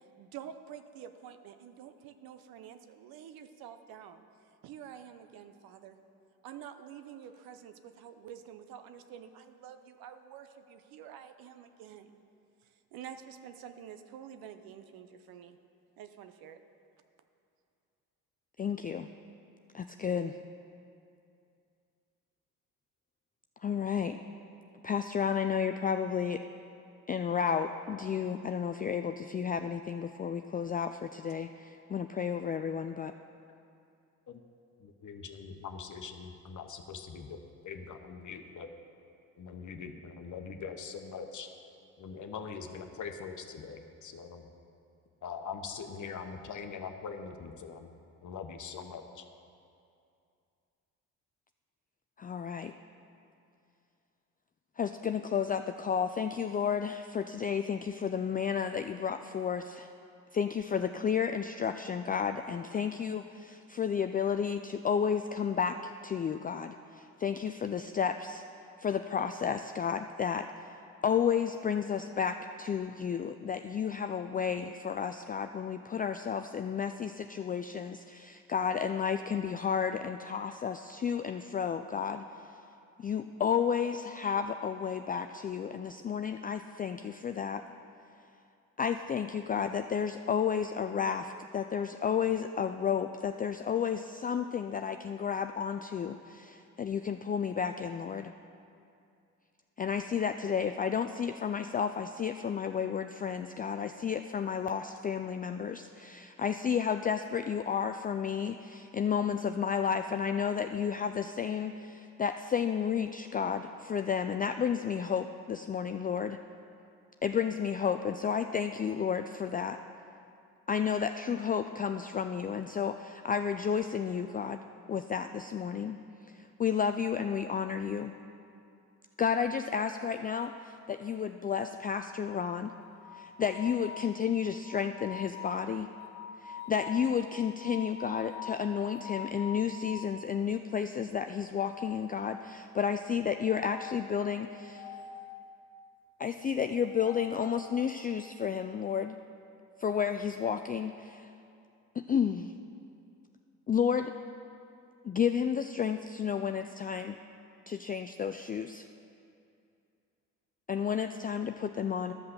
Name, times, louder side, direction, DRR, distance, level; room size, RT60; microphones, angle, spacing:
voice 1, 0.0-6.0 6.4-12.2 12.6-15.6 16.0-16.6, right 9 dB, 75° right, 9 dB, 0.7 m, -48 dB
voice 2, 18.6-19.1 19.7-20.3 23.6-24.2 24.8-26.4 27.1-33.1 52.2-52.7 54.8-59.9 60.3-68.4 68.8-70.5 71.0-82.2 83.0-87.6 88.8-98.3 99.8-116.4 117.2-119.8 120.7-124.6 124.9-126.0 126.3-128.1 129.2-132.7 133.1-135.9 136.4-144.9 146.2-149.2 149.8-151.3 152.1-152.5 153.7-154.1 155.0-157.2 157.7-158.9 160.7-162.1, left 7 dB, 25° left, 8 dB, 0.3 m, -32 dB
voice 3, 34.8-38.7 39.4-41.5 42.0-44.5 45.2-47.9 48.2-49.2, left 6 dB, 55° left, 6 dB, 1.1 m, -42 dB
sound 1, 132.1-140.2 141.4-142.7 143.5-145.4 146.6-148.0, left 8 dB, 85° left, 0.8 m, -45 dB
12.5 x 5.7 x 6.6 m, 2.5 s
supercardioid pair, 65°, 36 cm